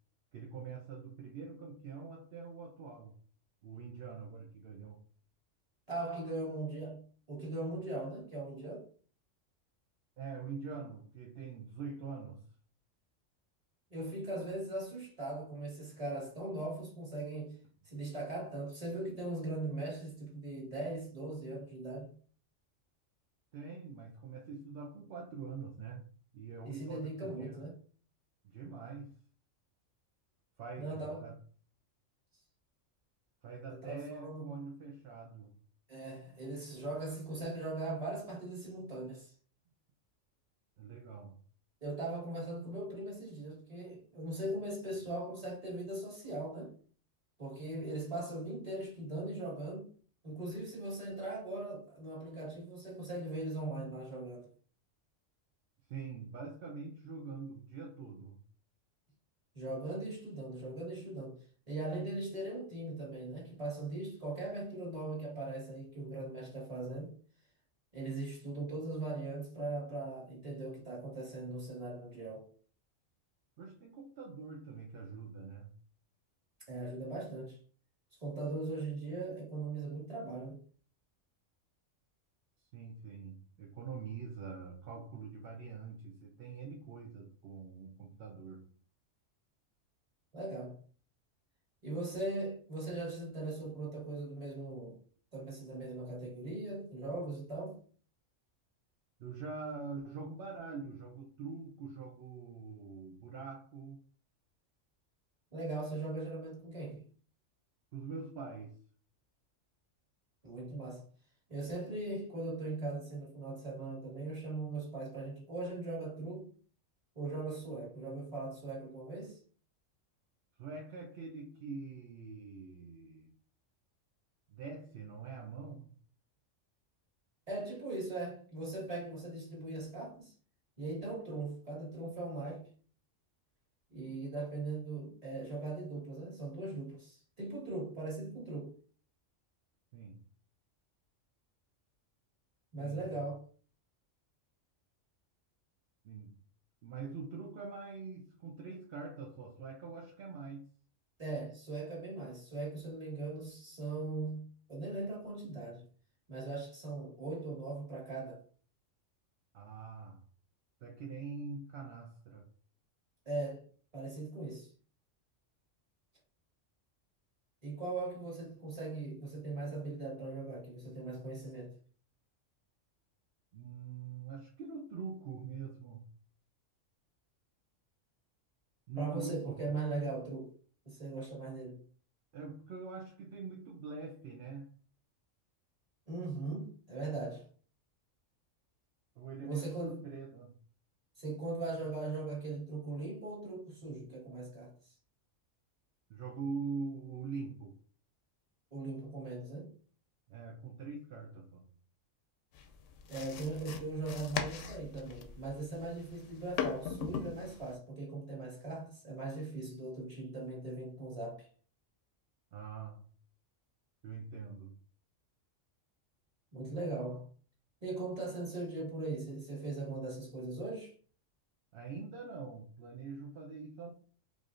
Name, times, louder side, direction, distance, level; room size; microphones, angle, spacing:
voice 1, 0.3-3.1 3.6-5.0 10.2-12.4 23.5-27.6 28.4-29.1 30.6-31.4 33.4-35.6 40.8-41.4 55.9-58.4 73.6-75.7 82.6-88.7 99.2-104.0 107.9-108.8 120.6-123.3 124.5-125.9 139.9-140.3 142.8-143.3 146.0-146.4 146.8-150.7 159.5-160.3 160.8-162.5 173.5-176.1 178.9-179.6 182.3-184.8 189.2-190.6 196.1-197.8 200.3-201.7 212.5-213.1 214.0-214.8 221.7-223.9, right 5 dB, 60° right, 0.7 m, -44 dB
voice 2, 5.9-8.9 13.9-17.6 17.8-22.1 26.6-27.8 30.8-31.3 33.7-34.6 35.9-39.3 41.8-46.7 47.4-49.9 50.2-54.5 59.5-61.4 61.7-67.1 67.9-72.5 76.7-77.6 78.2-80.6 90.3-90.8 91.8-95.0 95.3-97.8 105.5-107.0 110.4-111.0 111.5-116.5 117.2-119.4 127.5-130.3 130.8-132.7 133.9-138.7 142.7-143.4 151.2-155.8 156.3-158.4 163.3-163.6 163.9-164.7 167.6-171.7 179.0-180.5 180.9-181.8 186.1-187.5 189.4-190.0 191.2-194.7 198.7-199.7 203.1-211.5 216.5-217.3 217.8-220.9, right 2 dB, 30° right, 1.7 m, -40 dB
sound 1, 202.5-207.7, left 7 dB, 80° left, 0.9 m, -40 dB
4.8 x 2.6 x 2.5 m
omnidirectional pair, 1.3 m